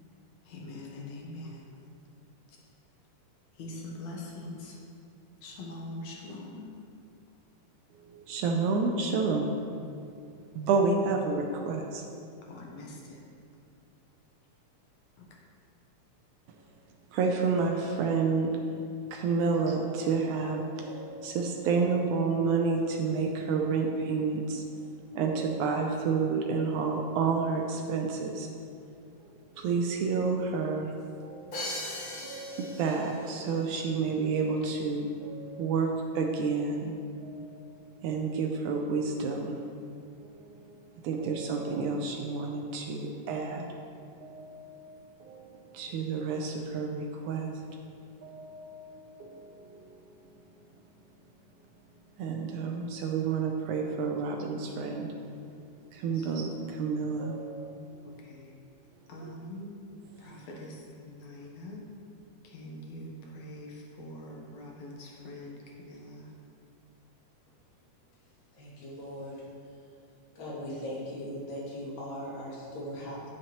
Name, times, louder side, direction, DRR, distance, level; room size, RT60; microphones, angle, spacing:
voice 1, 0.5-1.6 3.6-4.8 5.4-6.7 12.5-13.2 15.2-15.3 56.0-56.3 58.2-58.5 59.1-59.7 60.2-61.8 62.4-66.3, left 1 dB, 65° left, -1 dB, 2.1 m, -43 dB
voice 2, 8.1-9.6 10.6-12.0 17.1-18.5 19.1-24.6 25.2-28.5 29.6-30.9 31.2-31.8 32.2-35.9 36.2-36.9 37.2-37.4 38.0-39.5 41.0-43.6 44.2-44.8 45.3-47.5 48.2-49.4 52.2-55.1 56.0-56.5 56.8-57.8, right 4 dB, 80° right, 2 dB, 1.9 m, -29 dB
Crash cymbal, 31.5-33.4, left 1 dB, 50° left, 1.7 m, -38 dB
voice 3, 68.6-69.3 70.4-73.2, equal, 85° left, -7 dB, 3.7 m, -39 dB
9.4 x 9.0 x 2.9 m, 2.5 s
omnidirectional pair, 3.8 m